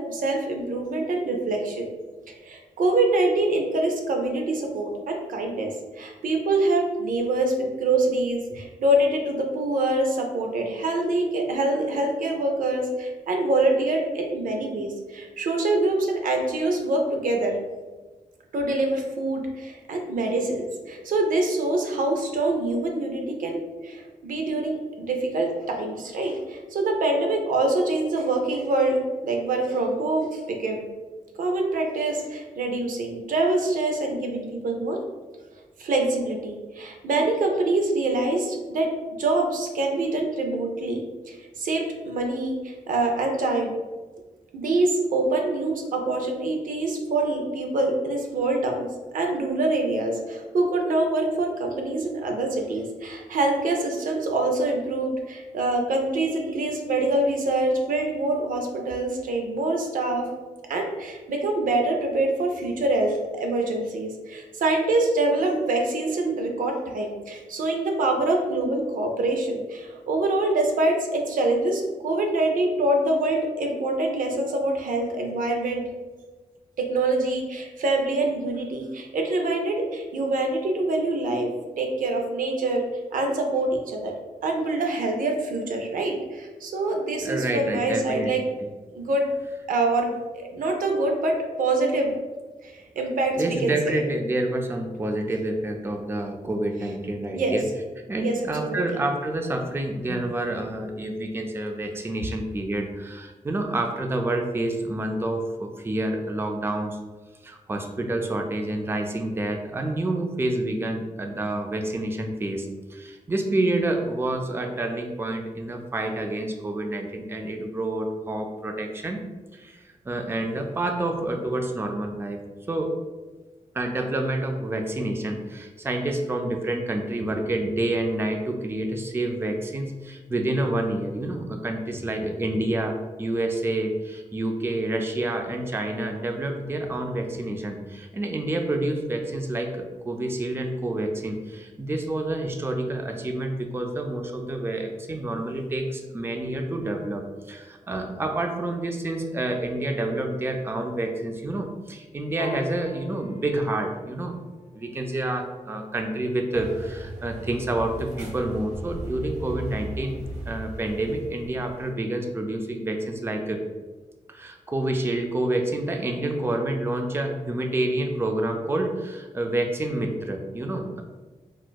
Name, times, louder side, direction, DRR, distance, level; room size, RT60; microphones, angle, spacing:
voice 1, 0.0-1.9 2.3-5.7 6.0-17.5 18.5-30.9 31.4-35.0 35.8-38.9 39.2-43.7 44.5-60.3 60.7-75.8 76.8-81.5 81.8-82.8 83.1-84.1 84.4-88.5 88.9-89.3 89.7-92.2 92.6-94.0 97.3-97.5 98.2-98.3 98.6-99.0 100.1-100.2, right 2 dB, 85° right, 2 dB, 0.5 m, -25 dB
voice 2, 87.2-88.3 93.4-97.7 98.1-107.0 107.4-119.2 119.5-123.0 123.7-154.4 154.7-160.2 160.5-163.6 164.3-171.0, right 1 dB, 15° right, 4 dB, 0.4 m, -28 dB
sound 1, 152.4-154.9 157.1-157.2, left 3 dB, 55° left, 0.4 m, -39 dB
sound 2, 156.5-161.9, right 1 dB, 55° right, 0.9 m, -37 dB
4.2 x 2.1 x 2.2 m, 1.3 s
cardioid pair, 70°, 14 cm